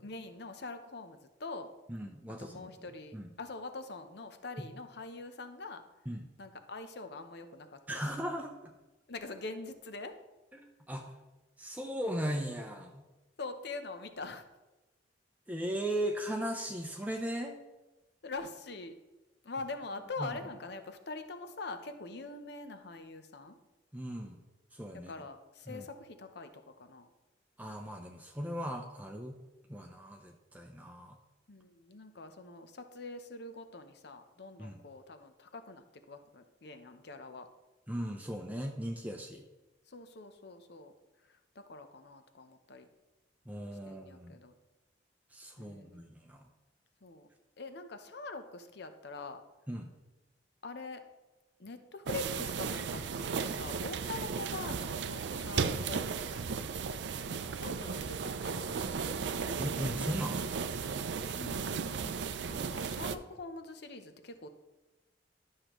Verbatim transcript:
メインのシャーロック・ホームズと、うん、ワトソンもう一人、うん、あそうワトソンのふたりの俳優さんが、うん、なんか相性があんま良くなかったなんかその現実であそうなんやそうっていうのを見たえー、悲しいそれでらしいまあでもあとはあれなんかなやっぱふたりともさ結構有名な俳優さんうんそうやねだから制作費高いとかかな、うん、ああまあでもそれはあるわな絶対な、うん、なんかその撮影するごとにさどんどんこう、うん、多分高くなっていくわけやんギャラはうんそうね人気やしそうそうそうそうだからかなとか思ったりしてんやけどそうなんやそうえなんかシャーロック好きやったら、うん、あれネットフリックスとか絶対にさそんなんシャーロック・ホームズシリーズって結構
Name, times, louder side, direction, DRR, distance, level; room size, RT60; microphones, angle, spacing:
voice 1, 0.0-1.7 2.4-5.8 6.4-8.0 9.1-10.1 13.4-14.4 18.2-18.9 19.4-23.6 25.1-27.1 31.5-37.5 39.9-40.9 41.2-42.9 43.9-44.5 45.6-46.1 47.0-47.3 47.6-49.4 50.6-51.0 51.6-57.0 57.3-58.9 61.3-64.5, left 3 dB, 60° left, 8 dB, 0.8 m, -44 dB
voice 2, 1.9-2.7 3.1-3.3 6.1-6.2 7.9-8.7 10.5-11.1 11.6-13.0 15.5-17.6 20.2-20.3 23.9-24.4 24.7-25.2 25.7-25.9 27.6-29.4 29.7-31.2 34.6-34.8 37.9-39.4 43.5-44.4 45.3-46.5 49.7-49.9 59.6-60.6 62.8-63.1, equal, 10° right, 2 dB, 0.6 m, -38 dB
Running in a silk dress, 52.1-63.2, right 5 dB, 65° right, 0.4 m, -35 dB
12.0 x 6.5 x 3.0 m, 1.1 s
head